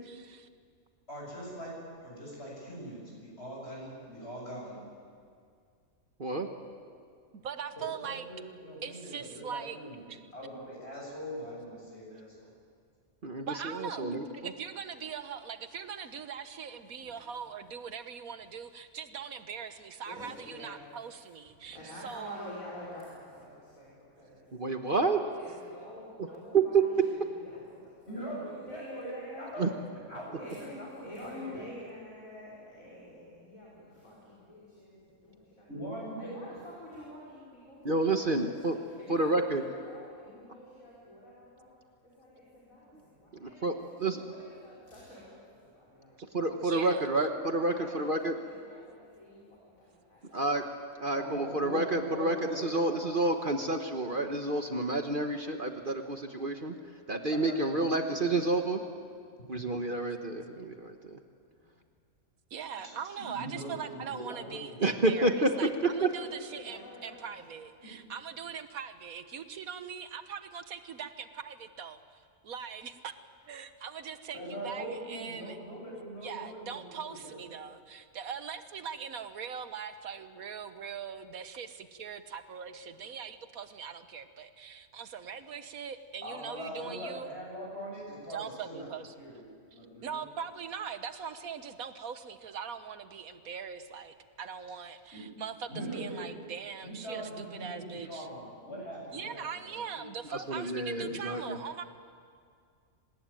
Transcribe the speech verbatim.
are just like are just like humans. We all got it. We all got it. What? But I feel like it's just like, I would say asshole, but I didn't say an asshole. Mm, but just I an don't asshole. know. Then. If you're gonna be a hoe, like if you're gonna do that shit and be a hoe or do whatever you want to do, just don't embarrass me. So I'd rather you not post me. So Wait, what? Yo, listen, for, for the record, for listen, for the for the record, yeah, right? For the record, for the record, alright, alright, cool. For the record, for the record, this is all this is all conceptual, right? This is all some imaginary shit, hypothetical situation that they making real life decisions over. We're just gonna leave that right there. We're gonna leave it right there. Yeah, I don't know. I just feel like I don't want to be embarrassed. Like I'm gonna do this shit in, in private. I'm gonna do it in private. If you cheat on me, I'm probably gonna take you back in private though. Like I'm gonna just take you back and yeah, don't post me though. The- Unless we like in a real life, like real, real that shit secure type of relationship, then yeah, you can post me. I don't care. But on some regular shit, and you know you doing you, don't fucking post me. No, probably not. That's what I'm saying. Just don't post me because I don't want to be embarrassed. Like I don't want motherfuckers being like, "Damn, she a stupid ass bitch." Yeah, I am. The That's fuck, what I'm it speaking through is, trauma. exactly. Oh my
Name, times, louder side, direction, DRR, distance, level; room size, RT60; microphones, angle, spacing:
voice 1, 0.1-0.5 7.3-8.2 8.8-9.8 10.1-10.2 13.2-14.1 14.3-21.8 22.0-22.5 46.6-47.3 62.5-73.1 73.4-75.6 76.2-87.3 88.3-89.4 89.7-98.3 99.1-101.8, right 7 dB, 75° right, 10 dB, 1.6 m, -41 dB
voice 2, 1.1-1.7 2.0-4.8 7.8-10.0 10.3-12.5 14.0-14.1 28.1-31.6 35.7-36.4 51.1-53.0 57.3-58.1 62.8-62.9 63.2-64.6 64.9-65.0 67.8-67.9 74.3-77.5 86.2-88.9 89.2-89.4 89.7-90.3 95.1-95.2 95.7-96.3 96.8-100.0 101.0-101.1, right 1 dB, 45° left, -4 dB, 8.5 m, -41 dB
voice 3, 13.2-14.3 24.5-25.2 26.5-26.8 29.6-29.7 37.8-38.8 39.1-39.6 43.4-43.7 44.0-44.2 46.3-48.3 50.3-50.6 51.0-56.7 57.1-58.8 59.5-61.2 64.8-65.5 66.0-66.1 100.5-101.6, right 2 dB, 40° right, 5 dB, 1.3 m, -29 dB
voice 4, 16.9-17.5 20.1-20.9 21.4-24.6 25.4-29.5 30.4-35.8 36.2-41.7 42.0-46.2 47.6-50.6 61.5-61.7 65.6-67.5 68.2-68.4, left 1 dB, 65° left, -6 dB, 5.8 m, -49 dB
25.5 x 19.5 x 9.1 m, 2.2 s
omnidirectional pair, 1.5 m